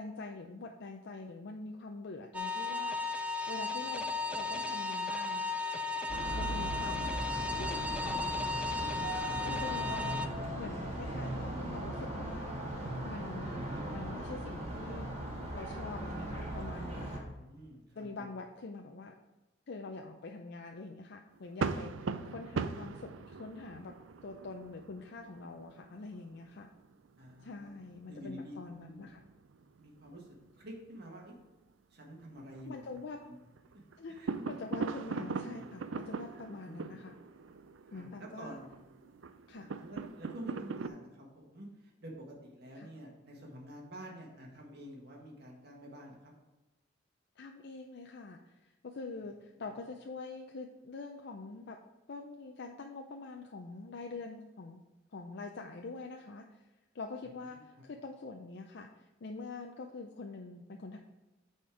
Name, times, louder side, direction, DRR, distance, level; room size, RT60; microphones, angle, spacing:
voice 1, 0.0-3.1 3.5-4.1 4.3-5.6 6.3-7.1 7.5-8.5 9.3-10.3 10.6-12.5 13.0-13.6 13.9-15.1 15.5-17.3 18.0-19.1 19.7-23.9 24.2-26.7 27.4-29.2 32.7-33.2 34.0-34.1 34.5-37.2 37.9-38.6 39.5-39.7 42.8-42.9 47.4-51.8 52.1-54.8 55.1-56.7 56.9-61.0, left 3 dB, 60° left, 3 dB, 0.5 m, -45 dB
sound 1, 2.3-10.3, left 3 dB, 5° right, 0.4 m, -35 dB
sound 2, 6.1-17.2, right 1 dB, 35° right, 2.1 m, -38 dB
voice 2, 17.2-18.3 27.2-27.7 28.1-29.1 29.8-31.4 31.9-33.4 33.7-34.3 35.1-35.7 36.3-37.0 37.9-39.0 39.6-46.3 49.5-49.7 57.5-57.8, equal, 60° right, -1 dB, 1.7 m, -50 dB
sound 3, 21.3-30.6 30.8-30.9 31.3-31.4 32.2-33.2 33.5-40.9, right 4 dB, 80° right, 0.5 m, -41 dB
8.9 x 4.3 x 4.9 m, 1.1 s
head